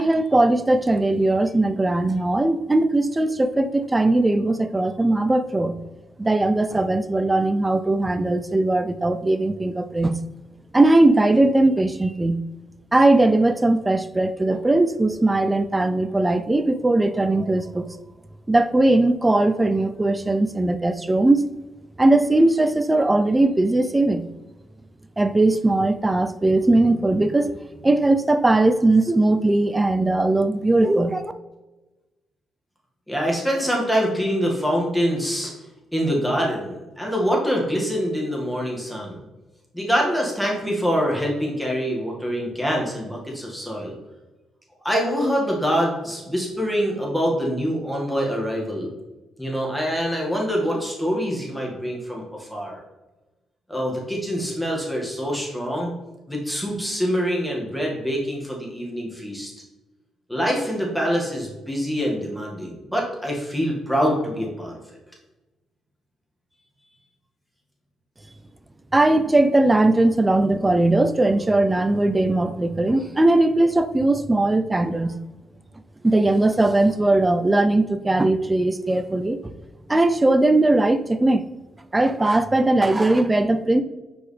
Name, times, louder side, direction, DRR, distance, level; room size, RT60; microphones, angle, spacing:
voice 1, 0.0-5.8 6.2-10.2 10.7-12.4 12.9-17.9 18.5-21.5 22.0-24.3 25.2-31.3 68.9-75.2 76.0-79.5 79.9-81.5 81.9-83.8, right 2 dB, 15° right, 10 dB, 0.4 m, -19 dB
voice 2, 33.1-35.5 35.9-39.2 39.7-44.0 44.8-48.9 49.4-52.8 53.7-55.9 56.3-59.5 60.3-64.7, equal, 5° left, -2 dB, 1.8 m, -25 dB
6.2 x 4.8 x 3.3 m, 1.1 s
cardioid pair, 90°, 0 cm